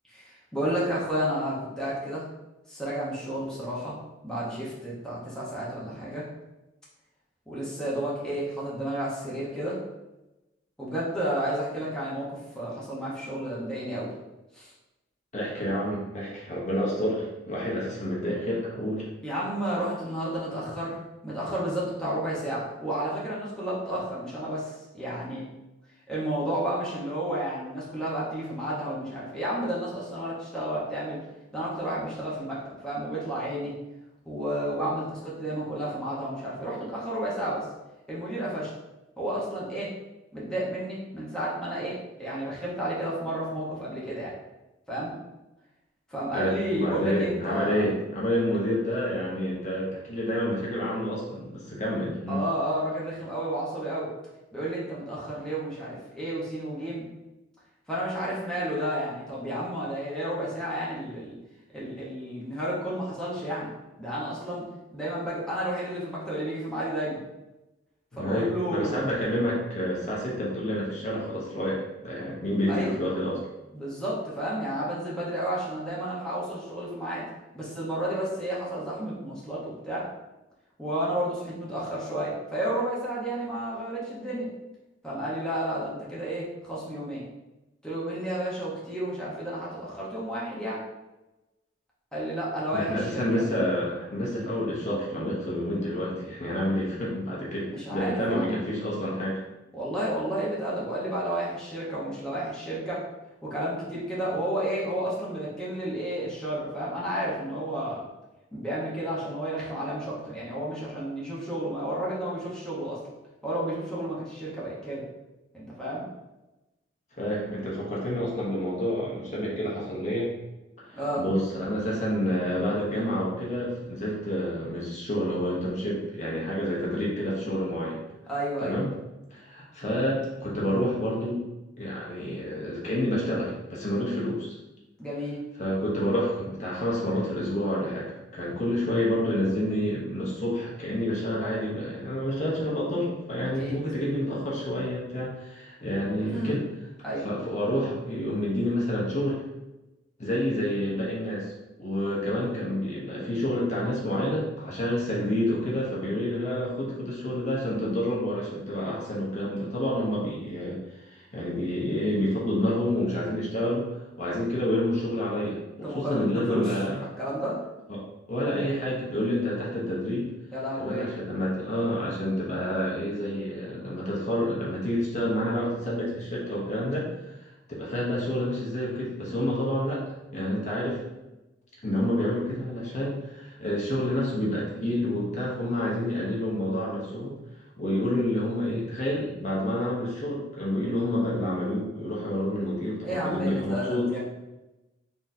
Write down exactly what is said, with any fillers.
بقول لك يا اخويا، انا كنت قاعد كده لسه راجع من الشغل بصراحه بعد شيفت بتاع تسع ساعات ولا حاجه. ولسه يا دوبك ايه حاطط دماغي على السرير كده. وبجد عايز احكي لك عن موقف حصل معايا في الشغل مضايقني قوي. احكي يا عم احكي، ربنا يسترها. الواحد اساسا متضايق خلق اقول. يا عم رحت النهارده متاخر متاخر بالظبط بتاع ربع ساعه، وعلى فكره الناس كلها بتتاخر مش انا بس يعني. الموضوع بقى مش اللي هو يعني الناس كلها بقى بتيجي في ميعادها ومش عارف ايه، يا عم ده الناس اصلا ولا بتشتغل ولا بتعمل. ده انا اكتر واحد بيشتغل في المكتب فاهم، وبيطلع عيني و- وبعمل تاسكات دايما كلها في ميعادها ومش عارف ايه. رحت متاخر ربع ساعه بس. المدير قفشني. هو اصلا ايه متضايق مني من ساعه ما انا ايه يعني رخمت عليه كده في مره في موقف قبل كده يعني. فاهم. فقام قال حلو، لي بقول لك إيه وبعدين انت. عمل ايه عمل إيه المدير ده؟ يعني انت بتحكي لي دايما مشاكل عنده اصلا، بس كمل. مم. اه اه راجل رخم قوي وعصبي قوي. بيقول لي انت متاخر ليه ومش عارف ايه وسين وجيم. فانا مش عارف ماله ده يعني. طب يا عم ده هي ربع ساعه يعني ال ال ال النهار الكل ما حصلش يعني. ده انا اصلا دايما باجي، انا الوحيد اللي في المكتب اللي بيجي في ميعادي دايما. فبقول ايوه، انا ساعات له بكلمك الساعه ستة بتقول لي انا في الشارع خلاص رايح. ده يعني مين بينزل في ايوه الوقت ده اصلا؟ بالظبط فاهم يعني. انا بنزل بدري قوي عشان أنا دايما الحق اوصل الشغل في الميعاد. بس المره دي بس ايه حصل زحمه مواصلات وبتاع. وانا برضه صحيت متاخر شويه، فهي الربع ساعه دي يعني ما غيرتش الدنيا. فقام قال لي لا لا ده انت كده ايه خصم يومين. قلت له يومين ليه يا باشا وكتير ومش عارف ايه، ده انا حتى اتاخرت يوم واحد يعني. قال لي لا ده لوائح احنا اساسا الشركه. لسه احنا لسه في اول الشهر، لو نخصم يومين دلوقتي يعني هنعمل ايه بعد كده؟ مش ده ده عارف ما والله. بيكفيش اصلا حاجه. والله والله قله ادب. وقال لي بقى لوائح الشركه ومش لوائح الشركه وكلام كتير كده. وهو ايه هو اصلا مدكن لي الايه الشر فاهم. انا عارف ان هو بيعمل كده عشان هو يرخم عليا مش اكتر يعني. هو مش عشان يشوف شغله، ما هو الراجل ده ما بيشوفش شغله اصلا. هو لو بيشوف شغله ما كانتش الشركه بقت كده. انت فاهم. فاهم، انت فكرتني اصلا بموضوع مشابه كده حصل ليا. اه بص، انا اساسا آه، بعد الجامعه وكده نزلت، آه، مش الشغل، هو انترنشيب يعني حاجه زي تدريب كده في شغل معين. ايوه ايوه. تمام. فكنت بروح برضو، يعني آه، كاني بشتغل بس من غير فلوس. جميل. فكنت بروح بتاع خمس مرات في الاسبوع ولا حاجه. كان كل شويه برضو ينزلني من الصبح كاني بشتغل عادي، وب- يعني انا ما بشتغلش، انا بتدرب، فيعني اكيد. ممكن تجيبني متاخر شويه بتاع يعني كده. ف- ايوه فاروح يقوم مديني مثلا شغل زي زي باقي الناس، وكمان كان بيبقى في شغل بتاع ناس معينة عشان أنا لسه جديد وكده، فبيقولوا لي لا لا، خد خد الشغل ده عشان تتدرب وعلشان تبقى أحسن والكلام ده. طبعا هم بي يعني بي إيه بيفضوا دماغهم ومش عايزين يشتغلوا وعايزين كده، ويرموا الشغل عليا، طب وخ- وخصوصا إن ادوك أنا فلوس على ما الكلام ده؟ ولا أي حاجة. بيقول لي أنت تحت التدريب يا كمان لهوي. عشان لما ت... اه عشان تبقى ايه زي لما تتخرج، لما تيجي تشتغل معانا بقى وتتثبت في الشركة والكلام ده، تبقى فاهم بقى الشغل ماشي ازاي وكده. بس هم طبعا لا، يعني انت عارف ان هم بيعملوا كده علشان الشغل نفسه بيبقى تقيل وبتاع، فهم عايزين يقللوا الموضوع عن نفسهم، ويقولوا اللي هم ايه. تخيل بعد ما انا اعمل الشغل كانوا بيقولوا هم بقى اللي عملوه، ويروحوا يوروا للمدير، ايه يا وطبعا عم المدير قله بيبقى الادب دي. مبسوط.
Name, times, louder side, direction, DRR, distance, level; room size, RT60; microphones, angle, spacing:
voice 1, 0.1-2.3 2.7-3.9 4.2-6.3 7.5-9.8 10.8-14.1 14.5-14.7 19.2-25.4 26.1-31.2 31.5-33.8 34.2-37.7 38.1-38.7 39.2-39.9 40.3-44.3 44.9-45.1 46.1-47.9 51.7-51.8 52.3-54.1 54.5-57.1 57.9-61.4 61.7-63.7 64.0-67.2 68.1-69.1 72.7-72.9 73.7-77.3 77.5-80.1 80.8-84.5 85.0-87.2 87.8-90.8 92.1-93.4 97.7-98.7 99.7-103.0 103.4-108.1 108.5-113.0 113.4-115.1 115.5-116.0 120.9-121.2 128.3-128.8 135.0-135.4 143.6-143.8 146.2-146.5 147.0-147.2 165.8-166.8 167.2-167.6 170.5-171.1 193.0-194.2, right 1 dB, 5° left, -8 dB, 0.9 m, -31 dB
voice 2, 15.3-19.1 46.3-52.4 68.1-73.4 92.7-99.4 117.2-120.3 120.9-128.0 128.6-128.9 129.3-131.4 131.8-134.6 135.6-146.6 147.2-149.4 150.2-151.5 151.8-160.8 161.1-167.0 167.9-168.0 168.3-170.3 170.8-177.1 177.7-180.0 180.3-181.0 181.8-187.4 187.8-194.1, equal, 40° left, -5 dB, 0.9 m, -29 dB
4.0 x 3.0 x 2.7 m, 1.0 s
head